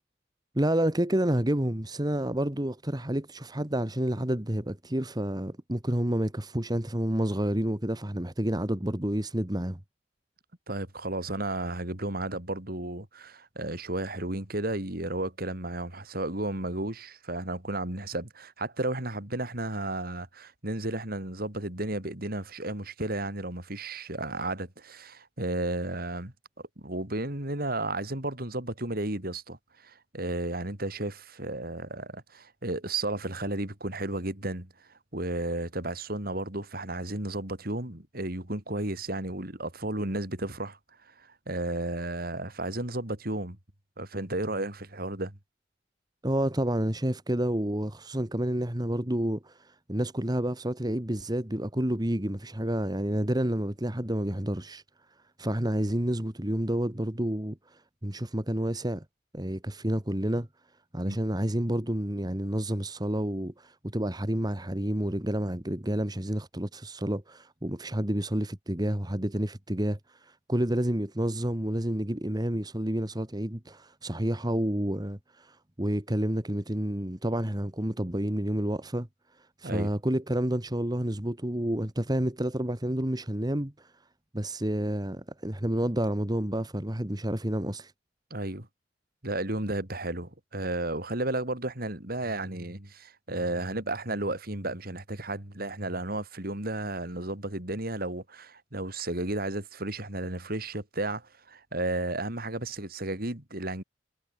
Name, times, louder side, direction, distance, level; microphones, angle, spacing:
voice 1, 0.5-9.8 46.2-54.8 55.4-59.0 59.3-60.5 60.9-79.1 79.4-83.9 84.3-87.9, right 1 dB, 20° right, 1.8 m, -29 dB
voice 2, 10.7-26.3 26.8-43.6 44.0-45.4 61.0-61.2 79.6-79.9 88.3-88.7 89.2-103.8, right 2 dB, 55° right, 4.2 m, -33 dB
head